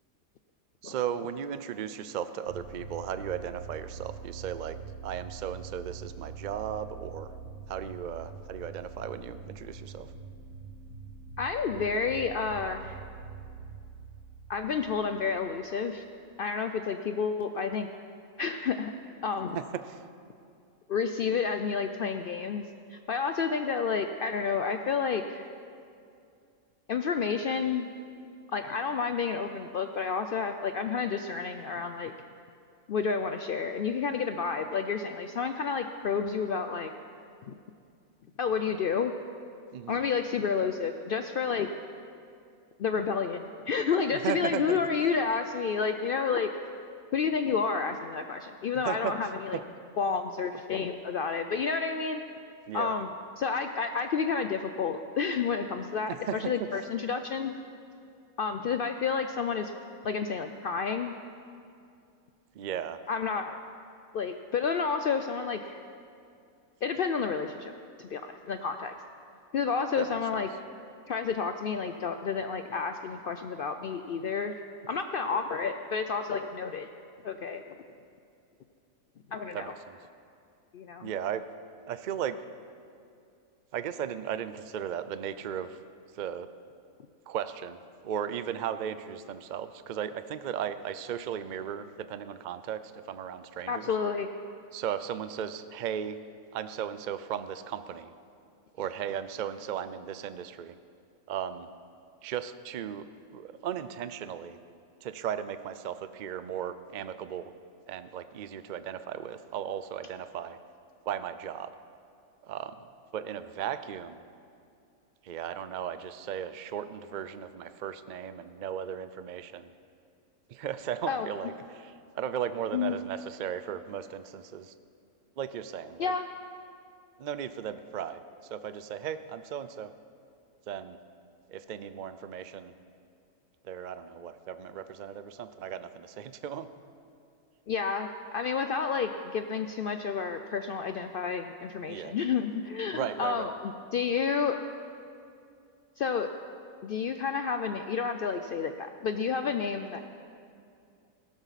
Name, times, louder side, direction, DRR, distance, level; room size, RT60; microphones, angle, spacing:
voice 1, 0.8-4.8 5.0-7.3 7.7-10.1 19.5-20.0 39.7-40.0 44.1-44.8 48.8-49.1 49.5-49.6 52.7-52.9 56.1-56.4 62.6-63.0 70.0-70.4 79.5-80.0 81.0-81.4 81.9-82.4 83.7-85.8 86.1-86.5 87.3-93.9 94.7-96.2 96.5-98.1 98.8-100.7 101.3-101.7 102.2-104.6 105.0-107.5 107.9-110.6 111.1-111.7 112.4-112.7 113.1-114.2 115.2-119.7 120.5-124.7 125.4-126.1 127.2-128.2 128.5-129.9 130.7-131.0 131.5-132.8 133.6-136.7 141.9-142.2 142.9-143.5, right 9 dB, 80° right, 12 dB, 0.4 m, -36 dB
sound 1, 2.5-15.9, right 5 dB, 65° right, 1.8 m, -44 dB
voice 2, 11.4-13.0 14.5-16.0 16.4-17.9 18.4-18.9 19.2-19.6 20.9-25.5 26.9-27.9 28.5-32.1 32.9-36.9 37.5-37.6 38.4-39.2 39.9-41.7 42.8-46.5 47.1-49.6 50.0-52.2 52.7-53.1 53.4-57.5 58.4-59.7 60.0-61.1 63.1-63.6 64.1-65.8 66.8-67.7 68.0-68.9 69.5-70.5 71.1-74.6 74.9-76.9 77.2-77.6 79.3-79.7 80.7-81.1 93.7-94.3 121.1-121.3 122.7-123.0 126.0-126.3 137.7-144.6 146.0-146.3 146.8-150.0, left 5 dB, 85° left, 7 dB, 0.4 m, -30 dB
17.5 x 12.5 x 4.1 m, 2.4 s
omnidirectional pair, 1.5 m